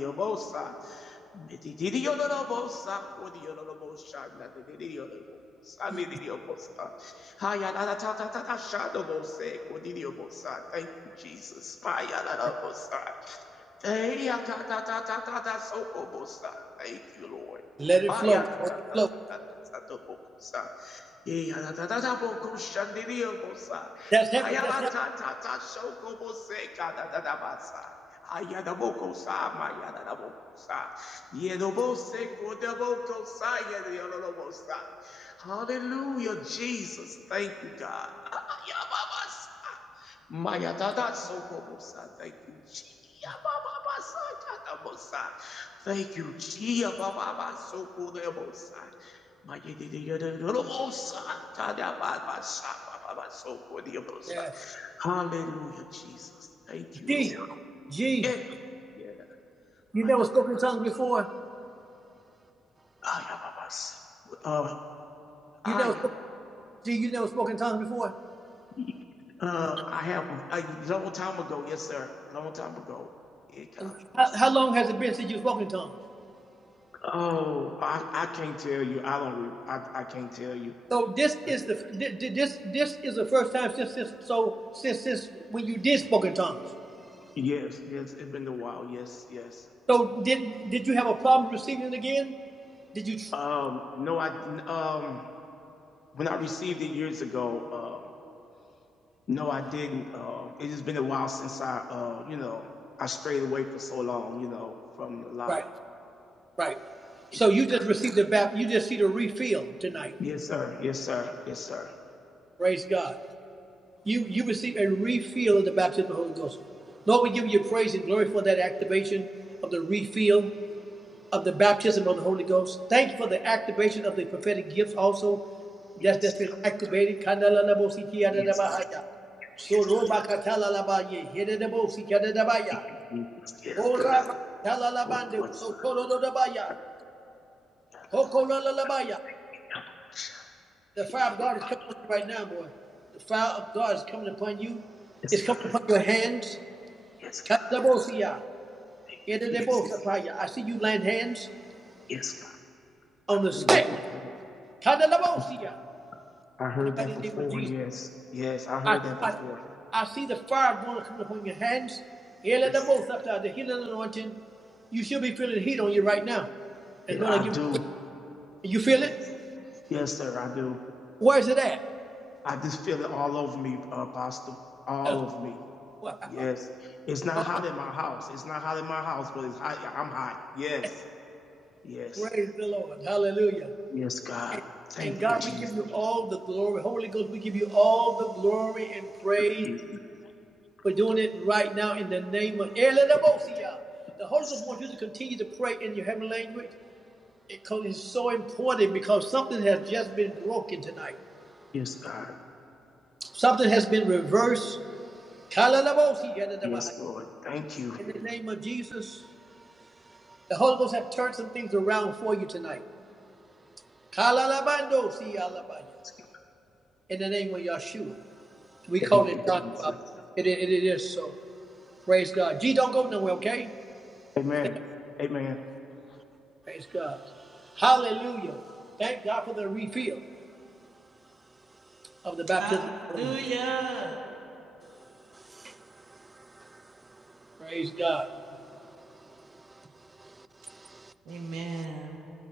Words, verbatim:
Yobosa, Medidio Lobosa, Odio Lobosha, Medidio Samidio Bosa, Hayana Tata Shadow Bose, Odidio Bosa. Thank you, Jesus. Hayana Bosa. Thank you, Lord. Let it flow. Let it flow. That's heaven. Hallelujah, Jesus. Thank you, God. Thank you, Jesus. Thank you, Jesus. Hallelujah, Jesus. Thank you. G. G. Yeah. You never spoken in tongues before? Uh, you never spoke, G, you never spoken in tongues before? Uh, I have a long time ago, yes, sir. Long time ago. How, how long has it been since you spoken in tongues? Oh, I, I can't tell you. I don't. I, I can't tell you. So this is the this this is the first time since since so since since when you did spoken in tongues. Yes, yes, it's been a while. Yes, yes. So did did you have a problem receiving it again? Did you? Um, no, I um when I received it years ago. Uh, no, I didn't. Uh, it's just been a while since I uh you know I strayed away for so long. You know from a lot. Right. Right. So you just received the baptism. You just see the refill tonight. Yes, sir. Yes, sir. Yes, sir. Praise God. You you receive a refill of the baptism of the Holy Ghost. Lord, we give you praise and glory for that activation of the refill of the baptism of the Holy Ghost. Thank you for the activation of the prophetic gifts also. That's, that's been activated. Talalabande, so Kolodabaya, Hokolalabaya. The fire of God is coming upon you right now, boy. The fire of God is coming upon you. It's coming upon your hands. I see you laying hands. Yes, on the stick. I heard that before. Yes, yes, I heard that before. I see the fire going to come upon your hands. Yes. The healing anointing. You should be feeling heat on you right now. And yeah, I do. You feel it? Yes, sir, I do. Where is it at? I just feel it all over me, uh, Pastor. All oh. over me. Well, yes. It's not hot in my house. It's not hot in my house, but it's hot. I'm hot. Yes. Yes. Praise the Lord. Hallelujah. Yes, God. And, and God, you, we give you all the glory. Holy Ghost, we give you all the glory and praise for doing it right now in the name of Eladabosia. The Holy Ghost wants you to continue to pray in your heavenly language because it's so important because something has just been broken tonight. Yes, God. Something has been reversed. Yes, Lord. Thank you. In the name of Jesus, the Holy Ghost has turned some things around for you tonight. In the name of Yeshua, we call it done. It, it, it is so. Praise God. G, don't go nowhere, okay? Amen. Amen. Praise God. Hallelujah. Thank God for the refill of the baptism. Hallelujah. Praise God. Amen.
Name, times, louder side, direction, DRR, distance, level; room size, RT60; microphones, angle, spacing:
voice 1, 0.0-10.9 11.2-17.6 18.1-19.0 19.3-19.4 19.7-27.9 28.2-30.3 30.6-57.5 58.2-58.4 58.9-59.3 60.0-60.1 63.0-64.0 64.3-65.0 65.6-66.2 68.8-68.9 69.4-73.1 73.5-73.9 77.0-80.7 87.4-89.7 93.3-95.3 96.1-98.1 99.3-102.7 103.0-105.6 107.3-107.4 107.7-107.8 110.2-111.9 126.0-126.3 128.3-128.5 129.6-129.9 133.1-134.3 135.0-135.8 137.9-138.1 139.7-140.5 141.0-141.7 145.2-145.7 147.2-147.8 149.1-149.8 152.1-152.6 153.3-153.8 156.6-159.6 162.6-162.8 167.1-167.8 169.0-169.1 169.9-170.8 172.4-174.6 174.9-175.6 176.3-181.0 181.8-182.3 183.9-184.6 184.9-185.7 189.4-190.0 194.4-194.5 201.7-202.3 206.6-208.0 219.0-219.2 219.6-220.0 224.4-224.7 225.2-225.6 226.1-226.2, left 5 dB, 50° left, 5 dB, 0.5 m, -34 dB
voice 2, 17.8-18.7 18.9-19.1 24.1-24.9 54.3-54.5 57.1-57.5 57.9-58.2 59.9-61.3 65.7-65.9 66.8-68.2 73.8-75.9 80.9-86.6 89.9-92.4 92.9-93.3 105.5-105.7 106.6-106.8 107.3-110.1 112.6-113.2 114.1-116.6 117.1-119.3 119.6-120.6 121.3-125.4 126.0-129.0 129.6-132.8 133.8-134.3 134.6-136.7 138.1-139.2 141.0-141.8 142.1-142.7 143.3-144.8 145.3-146.6 147.5-148.4 149.3-151.5 153.3-154.0 154.8-155.7 157.0-157.7 158.9-159.4 159.9-162.0 162.4-164.4 164.9-166.5 167.1-167.5 168.6-169.2 171.2-171.8 175.0-175.2 176.0-176.3 182.2-183.7 184.5-184.6 185.0-189.7 190.8-193.8 194.2-196.7 197.5-201.2 203.2-204.8 205.5-206.8 208.0-209.3 210.5-212.8 214.1-215.9 217.1-218.2 218.9-219.9 220.4-221.4 222.1-223.7 226.7-227.4 227.7-228.6 229.0-230.2 232.2-232.8 233.1-233.3 235.5-235.8 236.1-236.8 237.6-238.4 240.2-241.1, right 3 dB, 25° right, 12 dB, 0.4 m, -26 dB
voice 3, 233.2-234.2 241.2-242.2, right 5 dB, 90° right, 1 dB, 1.3 m, -32 dB
16.0 x 12.5 x 2.6 m, 2.9 s
cardioid pair, 90°, 0 cm